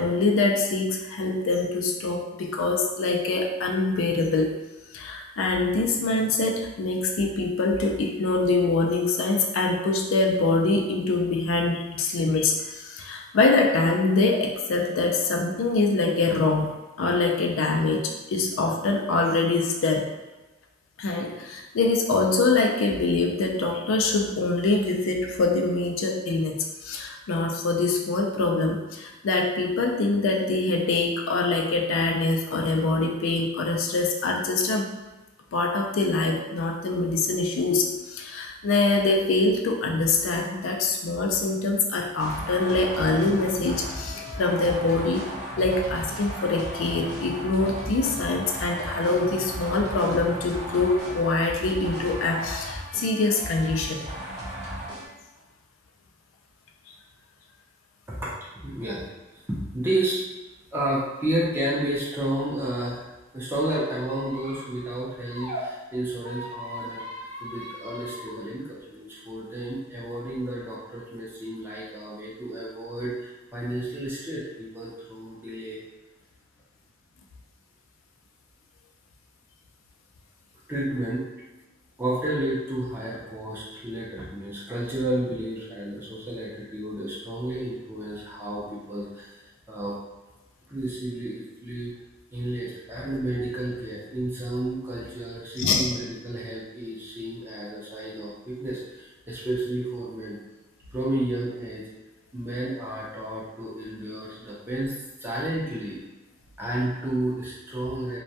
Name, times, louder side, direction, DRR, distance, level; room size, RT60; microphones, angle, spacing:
voice 1, 0.0-4.5 4.9-20.1 21.0-26.5 26.8-35.0 35.5-45.3 45.6-54.0 95.6-95.9, left 3 dB, 85° left, 2 dB, 0.4 m, -24 dB
sound 1, 42.2-55.1, equal, 40° right, 0.8 m, -35 dB
voice 2, 58.6-59.0 59.3-60.2 60.7-63.1 63.3-67.0 67.4-75.8 80.7-81.3 82.0-90.0 90.7-91.9 92.3-100.4 100.9-101.9 102.3-106.0 106.6-108.2, right 1 dB, 10° right, -7 dB, 0.5 m, -31 dB
Squeak, 63.6-65.6 66.2-68.3, equal, 55° left, 0.7 m, -39 dB
2.2 x 2.1 x 2.7 m, 1.1 s
head